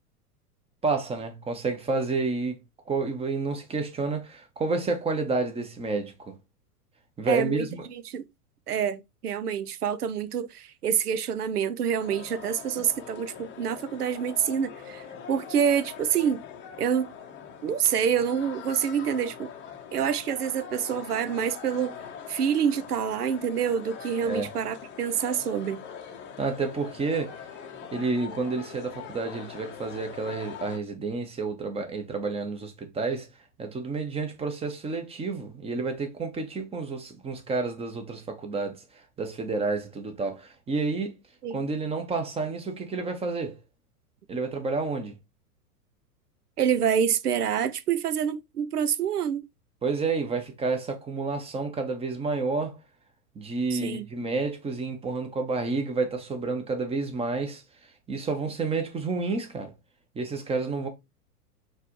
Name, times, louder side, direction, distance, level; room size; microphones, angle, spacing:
voice 1, 0.8-2.6 2.9-6.3 7.2-7.8 24.2-24.5 26.4-27.5 27.9-33.3 33.6-38.8 39.2-41.2 41.5-43.5 44.3-45.1 49.8-52.8 53.3-57.6 58.1-59.7 60.1-60.9, right 3 dB, 15° right, 1.0 m, -30 dB
voice 2, 7.3-8.2 8.7-16.4 16.8-17.1 17.6-19.5 19.9-22.0 22.3-25.8 41.4-41.6 46.6-49.4 53.7-54.1, right 8 dB, 80° right, 0.7 m, -27 dB
sound 1, 12.0-30.8, left 7 dB, 25° left, 0.8 m, -43 dB
4.6 x 3.6 x 3.0 m
figure-of-eight pair, 95°, 46 cm